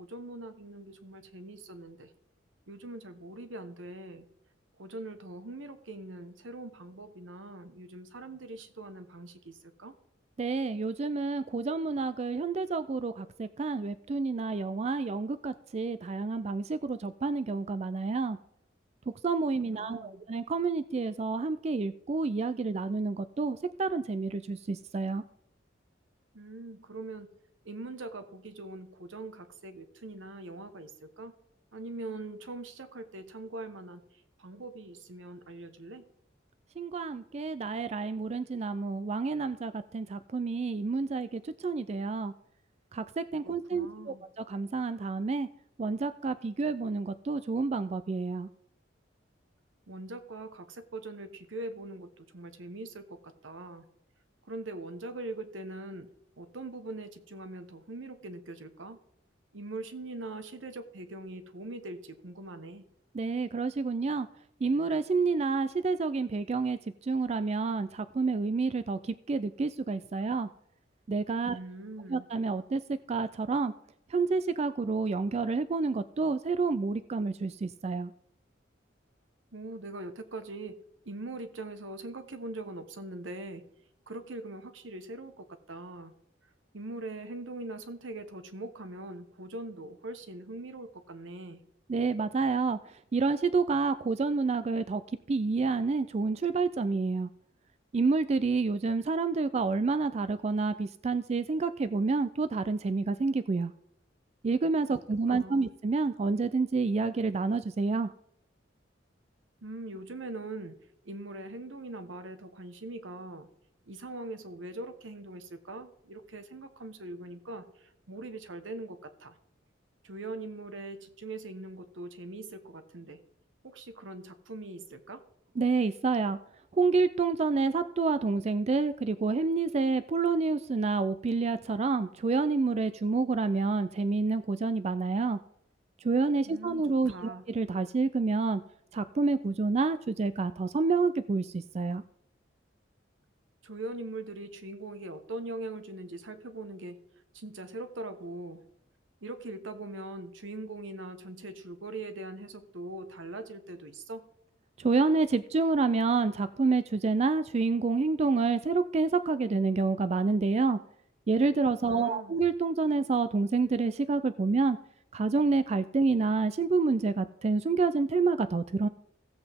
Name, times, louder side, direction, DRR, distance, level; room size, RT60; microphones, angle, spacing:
voice 1, 0.0-2.1 2.7-4.3 4.8-9.9 19.6-20.2 26.3-27.3 27.6-31.3 31.7-34.0 34.4-36.1 43.4-44.2 49.9-53.2 53.4-53.8 54.5-56.1 56.4-59.0 59.5-62.8 71.4-72.3 79.5-80.8 81.1-83.6 84.1-86.1 86.7-91.6 104.9-105.0 105.3-105.7 109.6-110.8 111.0-113.5 113.9-119.3 120.0-123.2 123.6-125.2 136.4-137.4 143.6-147.0 147.3-148.6 149.2-154.3 161.8-162.4, right 2 dB, 85° right, 9 dB, 1.1 m, -42 dB
voice 2, 10.4-18.4 19.2-25.2 36.8-42.3 42.9-45.5 45.8-48.5 63.1-64.3 64.6-66.8 67.0-70.5 71.1-71.6 72.1-73.7 74.1-78.1 91.9-92.8 93.1-95.0 95.3-97.3 97.9-103.7 104.4-108.1 125.6-126.4 126.7-135.4 136.0-138.6 138.9-142.0 154.8-160.8 161.3-164.8 165.1-168.9, right 4 dB, 35° right, 13 dB, 0.3 m, -28 dB
15.5 x 7.9 x 3.5 m, 0.74 s
head